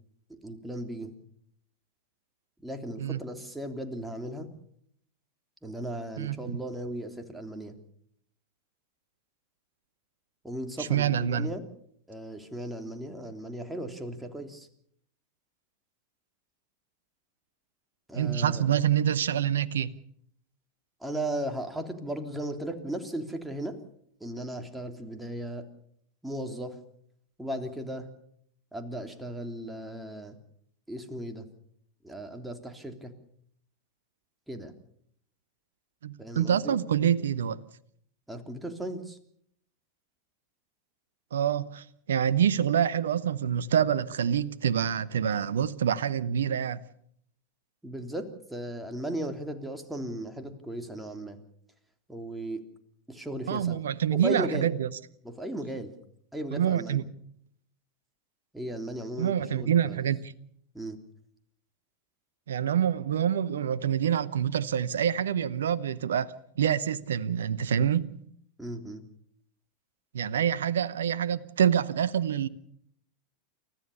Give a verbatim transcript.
البلان بي. لكن الخطة امم الأساسية بجد اللي هعملها إن أنا إن شاء امم الله ناوي أسافر ألمانيا. ومن سفري اشمعنى المانيا؟ لألمانيا، آه، اشمعنى ألمانيا؟ ألمانيا حلوة، الشغل فيها كويس. انت حاطط في آه، دماغك ان انت تشتغل هناك ايه؟ أنا ه- حاطط برضو زي ما قلت لك بنفس الفكرة هنا، إن أنا هشتغل في البداية موظف، وبعد كده أبدأ أشتغل، آه، اسمه إيه ده، آه، أبدأ أفتح شركة كده. انت فاهم أنت اصلا في قصدي؟ كليه ايه دوت؟ أنا في كمبيوتر ساينس. اه، يعني دي شغلها حلو اصلا في المستقبل، هتخليك تبقى تبقى بص تبقى حاجه كبيره يعني. بالذات آه، ألمانيا والحتت دي أصلا حتت كويسة نوعا ما، والشغل فيها اه، هم سهل، وفي معتمدين أي على الحاجات دي مجال. اصلا. وفي أي مجال، أي مجال هم في ألمانيا. معتمد هي ألمانيا هم عموما كشغل معتمدين على الحاجات كويس. دي. مم. يعني هم هم بيبقوا معتمدين على الكمبيوتر ساينس، اي حاجه بيعملوها بتبقى ليها سيستم، انت فاهمني؟ مم. يعني اي حاجه اي حاجه بترجع في الاخر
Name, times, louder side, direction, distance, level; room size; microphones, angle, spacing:
voice 1, 0.3-1.1 2.6-4.5 5.6-7.7 10.4-11.6 12.1-14.7 18.1-18.6 21.0-23.8 24.2-25.6 26.2-26.8 27.4-28.1 28.7-30.4 30.9-31.5 32.0-33.1 34.5-34.7 36.2-36.8 38.3-39.2 47.8-51.4 52.1-52.6 53.1-53.8 54.1-54.7 55.2-55.9 56.3-57.0 58.5-60.0 60.7-61.0 68.6-69.0, right 1 dB, 5° right, 3.2 m, -36 dB
voice 2, 6.2-6.6 10.8-11.5 18.1-19.9 36.0-37.6 41.3-46.8 53.5-54.9 56.5-57.0 59.2-60.3 62.5-68.2 70.1-72.5, right 9 dB, 70° right, 0.8 m, -26 dB
29.5 x 14.5 x 6.8 m
figure-of-eight pair, 90°, 0 cm